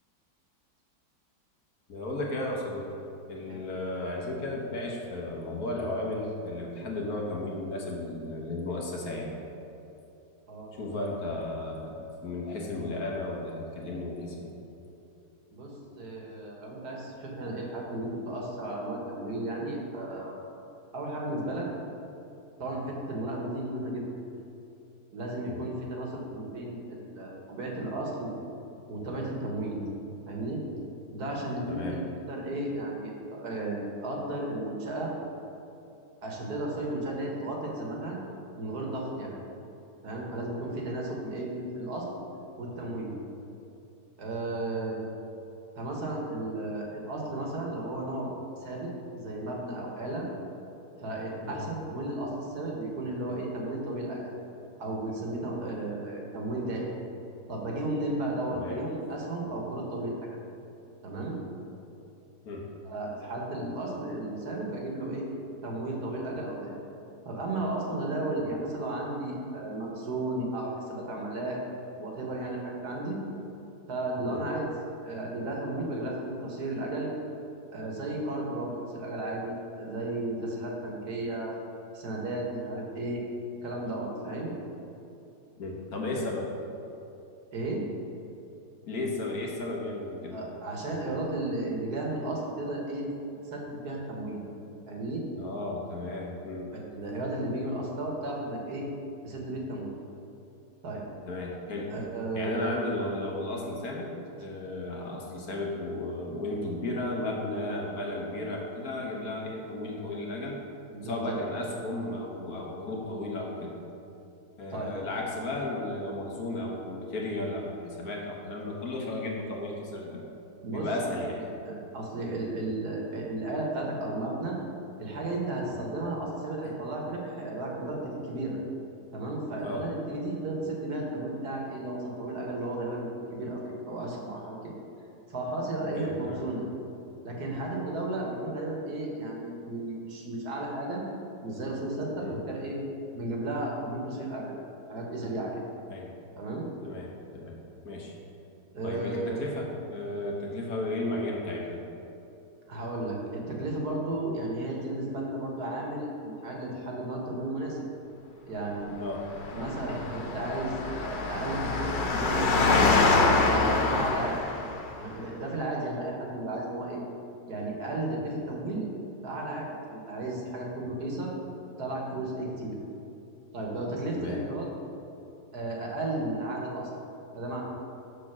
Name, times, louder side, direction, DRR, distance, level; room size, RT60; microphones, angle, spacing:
voice 1, 1.9-2.9 3.3-9.3 10.8-14.5 25.5-25.6 31.7-32.0 51.4-51.6 58.5-58.8 62.4-62.7 74.2-74.4 85.6-86.5 88.9-90.4 95.4-96.7 101.3-101.9 102.3-110.6 111.0-113.7 114.6-120.2 120.7-121.4 125.6-125.7 126.6-126.7 129.6-129.9 135.9-136.4 142.2-142.3 145.9-146.1 146.8-147.6 147.8-148.1 148.8-151.8 159.0-159.3 159.7-160.0 174.1-174.4, left 2 dB, 60° left, -1 dB, 1.6 m, -34 dB
voice 2, 10.5-11.1 15.5-20.4 20.9-21.7 22.6-24.1 25.1-28.3 28.9-29.9 30.3-30.6 31.1-32.0 32.3-35.1 36.2-38.2 38.6-39.4 40.0-42.1 42.6-43.1 44.2-45.1 45.8-48.3 48.6-50.3 51.0-54.3 54.8-57.0 57.5-60.4 61.0-61.4 62.8-65.3 65.6-66.7 67.3-71.6 72.0-73.2 73.9-74.7 75.0-77.1 77.7-81.6 81.9-83.2 83.6-84.5 86.1-86.2 87.5-87.8 90.3-93.1 93.5-94.4 94.9-95.2 96.7-98.9 99.2-100.0 100.8-101.1 101.9-102.7 110.9-111.4 114.7-114.9 120.6-124.6 125.0-128.6 129.1-134.7 135.3-136.7 137.2-141.0 141.4-142.8 143.2-144.6 144.9-145.6 146.4-146.7 148.7-149.4 152.7-157.9 158.5-158.9 159.5-162.9 163.4-164.5 165.0-167.0 167.5-168.9 169.2-171.3 171.8-172.8 173.5-174.7 175.5-176.9 177.3-177.6, right 2 dB, 65° right, -1 dB, 1.7 m, -34 dB
Engine, 159.3-164.9, left 3 dB, 85° left, 0.4 m, -25 dB
6.6 x 6.3 x 6.0 m, 2.8 s
omnidirectional pair, 1.9 m